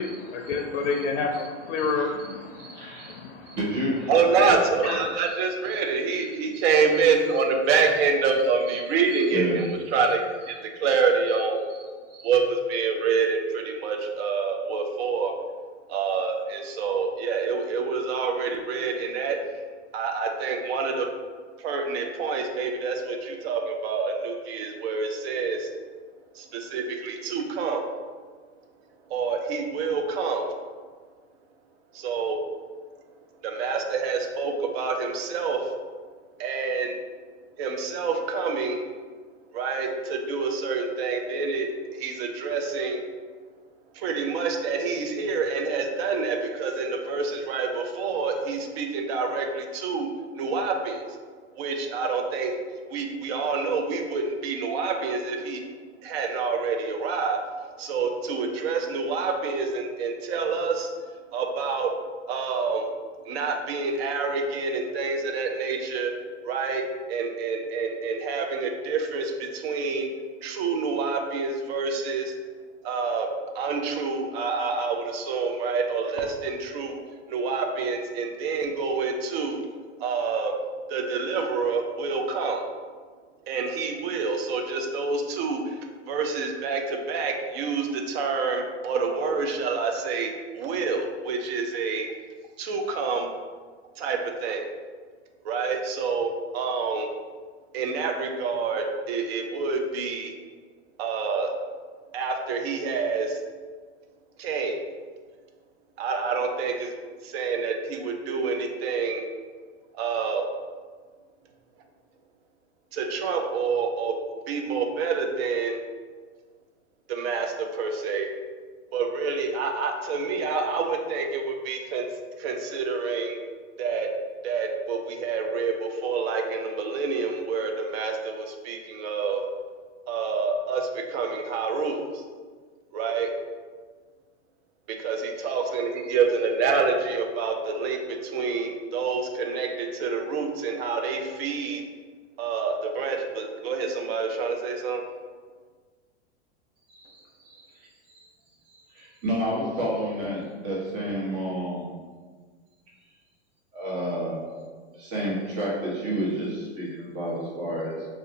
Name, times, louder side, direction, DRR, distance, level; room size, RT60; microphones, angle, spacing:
voice 1, 0.0-3.6 4.8-5.0, left 4 dB, 65° left, 3 dB, 0.5 m, -29 dB
voice 2, 2.5-3.2 3.5-4.1 6.1-6.2 9.3-9.6 146.9-147.6 148.7-151.9 153.7-154.4 154.9-158.1, equal, 40° right, -5 dB, 1.3 m, -30 dB
voice 3, 4.1-11.6 12.2-15.3 15.9-19.6 19.9-21.1 21.6-25.7 26.3-27.8 29.1-30.5 31.9-32.4 33.4-35.7 36.4-37.0 37.6-38.8 39.5-43.0 43.9-50.1 50.3-51.2 51.6-52.6 52.9-55.6 56.0-57.4 57.8-60.9 61.3-61.9 62.3-62.8 63.2-66.1 66.4-66.8 67.1-70.1 70.4-72.3 72.8-73.3 73.5-77.0 77.3-79.7 80.0-80.5 80.9-82.6 83.5-85.8 86.1-92.1 92.6-93.3 94.0-94.6 95.4-97.1 97.7-100.3 101.0-101.5 102.1-103.4 104.4-104.8 106.0-107.0 107.2-109.2 109.9-110.5 112.9-114.1 114.5-115.8 117.1-118.3 118.9-122.1 122.4-123.4 123.8-124.1 124.4-129.4 130.1-132.2 132.9-133.3 134.9-141.8 142.4-145.0, right 4 dB, 55° right, 3 dB, 0.6 m, -27 dB
2.6 x 2.4 x 3.6 m, 1.5 s
hypercardioid pair, 115°, 36 cm